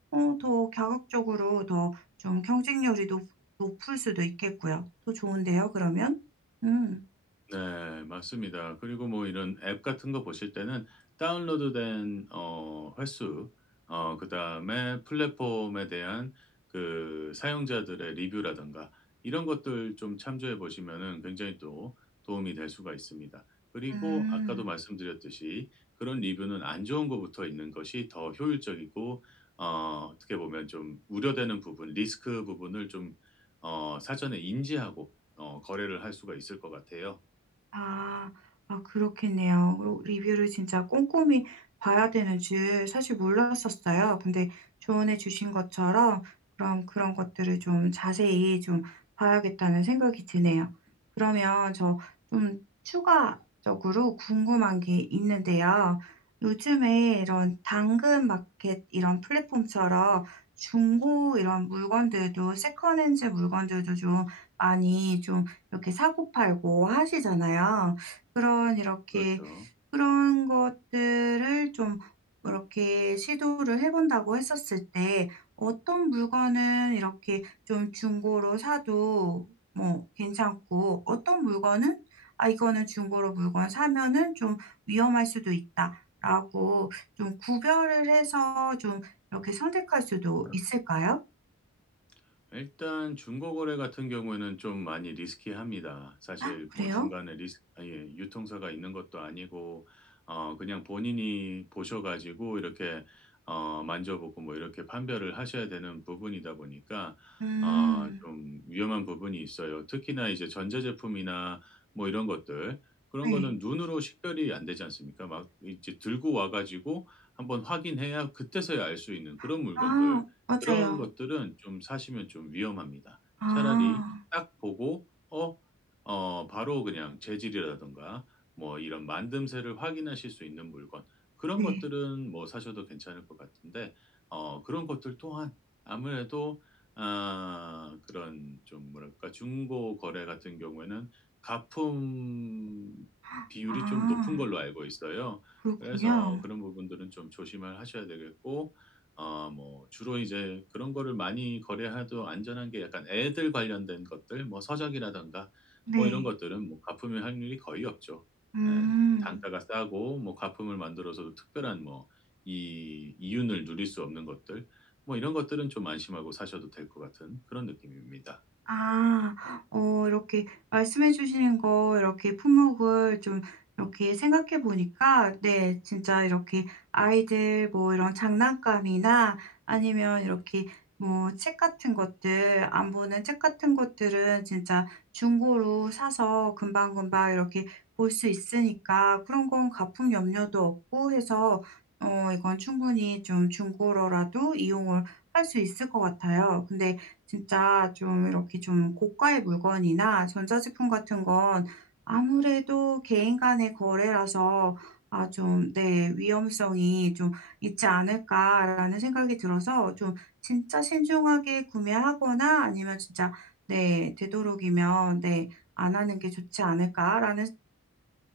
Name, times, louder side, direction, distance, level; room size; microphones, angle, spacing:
voice 1, 0.1-1.9 2.2-3.2 3.6-4.8 5.2-6.1 6.6-7.0 23.9-24.7 37.7-38.3 38.7-44.6 44.9-46.2 46.6-50.7 51.2-52.5 52.9-53.3 53.7-56.1 56.4-65.5 65.8-69.4 69.9-72.0 72.4-79.4 79.8-81.9 82.4-85.9 86.2-89.0 89.3-91.2 96.4-97.1 107.4-108.2 113.2-113.5 119.8-120.2 120.5-121.1 123.4-124.2 131.6-131.8 143.2-144.4 145.6-146.5 155.9-156.2 158.5-159.4 168.7-191.7 192.0-197.1 197.5-201.8 202.1-215.4 215.8-216.2 216.5-217.5, right 3 dB, 75° right, 0.8 m, -27 dB
voice 2, 7.5-13.5 13.9-16.5 16.7-21.9 22.3-23.4 23.7-25.6 26.0-33.1 33.6-35.1 35.4-37.2 69.1-69.7 90.5-90.6 92.5-112.8 113.1-120.2 120.6-123.2 123.5-124.0 124.3-125.0 125.3-125.5 126.1-128.2 128.6-131.0 131.4-133.9 134.3-135.5 135.9-136.6 137.0-141.1 141.4-143.1 143.5-148.9 149.2-158.2 158.7-158.9 159.2-162.0 162.5-168.4, left 1 dB, 5° left, 0.6 m, -36 dB
4.1 x 2.6 x 2.6 m
head